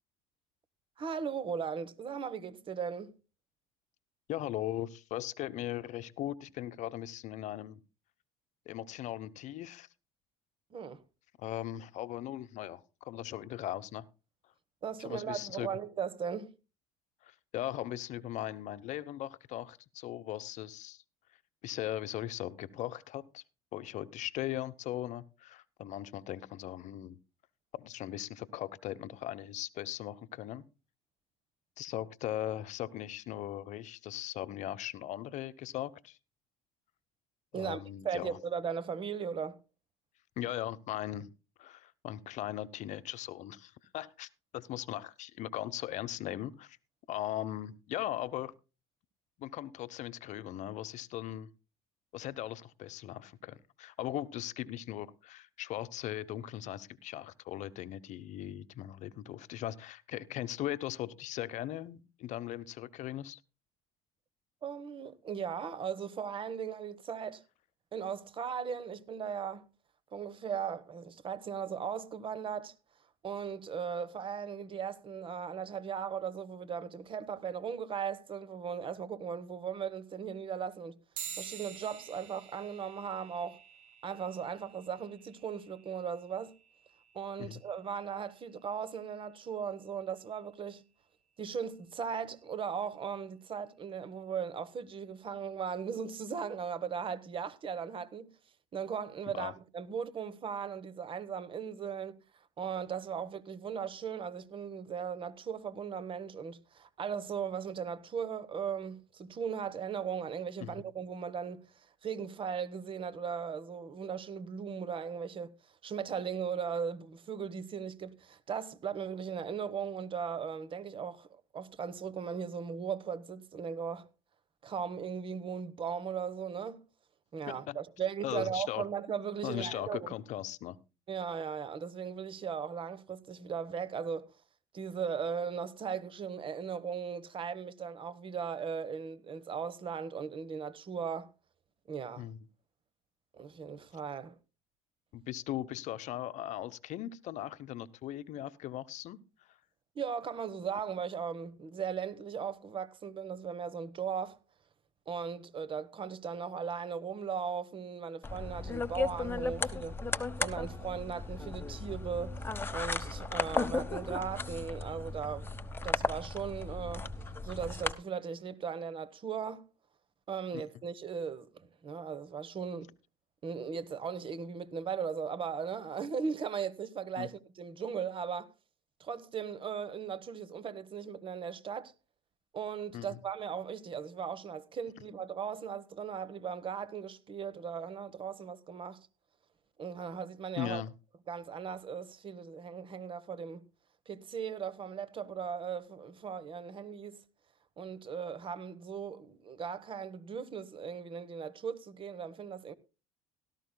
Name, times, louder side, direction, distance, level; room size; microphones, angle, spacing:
voice 1, 1.0-3.1 10.7-11.0 14.8-16.6 37.5-39.6 64.6-67.4 67.9-69.7 70.1-72.7 73.2-81.0 81.4-83.6 84.0-86.6 87.1-90.8 91.4-98.3 98.7-102.2 102.6-115.6 115.8-124.1 124.6-126.8 127.3-130.1 131.1-134.3 134.7-141.3 141.9-142.3 143.3-144.4 149.9-154.4 155.1-160.0 160.4-165.5 165.8-167.1 167.4-169.7 170.3-172.9 173.4-178.5 179.0-181.9 182.5-189.1 189.8-190.8 191.3-193.7 194.1-197.2 197.8-202.7, right 7 dB, 35° right, 1.1 m, -38 dB
voice 2, 4.3-7.8 8.7-9.9 11.4-14.0 15.0-15.7 17.2-21.0 21.6-23.4 23.7-27.2 27.7-30.6 31.8-36.2 37.5-38.4 40.4-41.3 41.6-46.8 47.1-48.5 49.4-51.5 52.1-63.4 87.4-87.6 99.3-99.5 110.6-110.7 127.5-127.8 128.2-128.8 129.4-130.8 142.2-142.4 145.1-149.2 170.5-170.6 177.2-177.3 182.9-183.2 190.6-190.9, left 13 dB, 55° left, 0.9 m, -39 dB
sound 1, 81.2-91.0, right 9 dB, 80° right, 1.4 m, -50 dB
sound 2, 158.2-167.9, left 3 dB, 15° left, 1.0 m, -36 dB
17.0 x 13.0 x 2.2 m
supercardioid pair, 85°, 14 cm